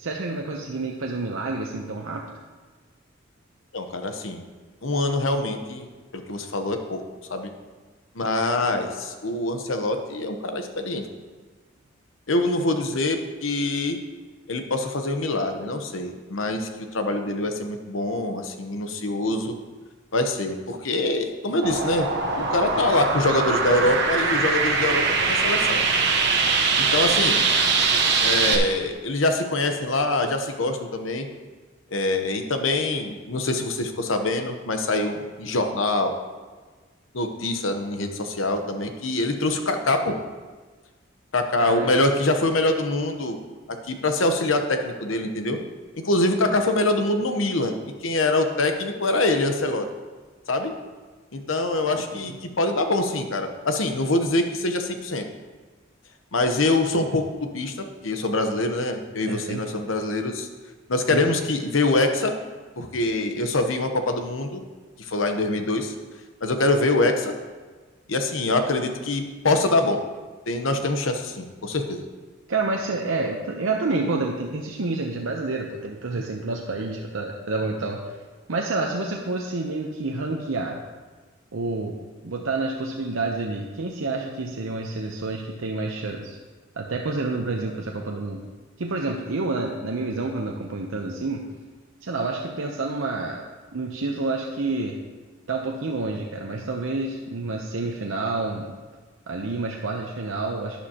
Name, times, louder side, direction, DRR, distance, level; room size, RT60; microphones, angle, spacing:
voice 1, 0.0-2.2 41.6-41.9 59.3-59.6 61.1-61.2 72.5-78.0 78.5-80.8 81.5-82.0 82.2-86.4 86.8-88.4 88.8-91.4 92.0-93.4 93.7-95.0 95.5-98.7 99.3-100.8, right 3 dB, 85° right, 0 dB, 0.8 m, -28 dB
voice 2, 3.7-4.4 4.8-5.9 6.1-7.0 7.3-7.5 8.1-11.1 12.3-14.0 14.5-19.6 20.1-22.1 22.4-25.8 26.8-27.4 28.2-31.3 31.9-36.1 37.1-40.2 41.3-43.4 43.7-45.6 46.0-47.7 48.0-49.9 50.5-50.7 51.3-55.3 56.3-60.5 60.9-62.3 62.8-64.6 65.0-65.9 66.4-67.3 68.1-70.0 70.5-72.1, left 2 dB, 75° left, 6 dB, 1.0 m, -24 dB
sound 1, 21.6-28.6, right 4 dB, 55° right, 1.2 m, -22 dB
11.5 x 10.0 x 2.9 m, 1.4 s
head